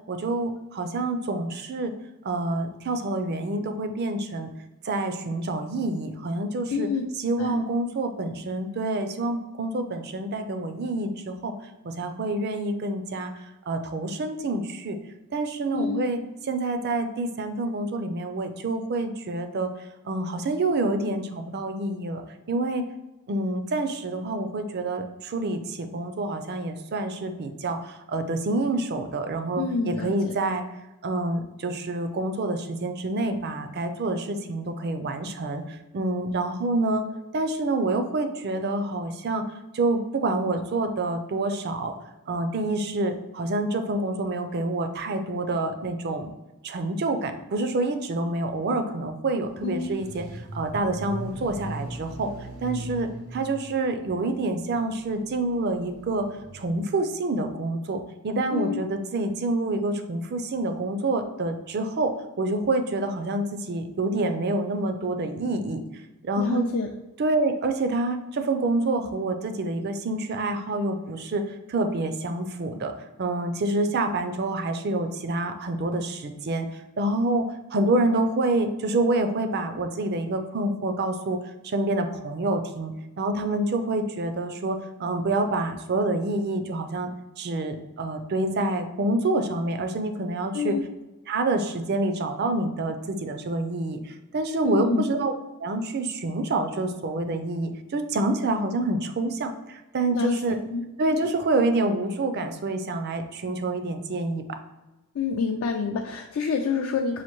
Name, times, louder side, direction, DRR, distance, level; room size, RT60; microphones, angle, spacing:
voice 1, 0.1-1.9 2.2-4.5 4.8-6.9 7.2-11.5 11.8-13.3 13.7-15.0 15.3-19.7 20.1-22.2 22.5-22.9 23.3-30.6 31.0-37.1 37.3-39.4 39.7-41.9 42.3-46.3 46.6-52.3 52.6-56.3 56.5-65.8 66.2-66.7 67.2-72.9 73.2-77.5 77.7-81.4 81.6-87.1 87.4-90.8 91.3-95.3 95.6-100.6 101.0-104.4, right 2 dB, 45° right, 8 dB, 0.4 m, -27 dB
voice 2, 6.7-7.0 7.4-7.6 15.7-16.1 29.6-30.1 49.6-49.9 58.5-58.8 66.4-66.9 90.5-90.8 94.6-95.1 100.1-100.8 105.2-107.2, left 5 dB, 65° left, 2 dB, 0.3 m, -27 dB
sound 1, 49.6-56.7, right 2 dB, 90° right, 0.8 m, -40 dB
5.6 x 2.5 x 3.0 m, 1.0 s
head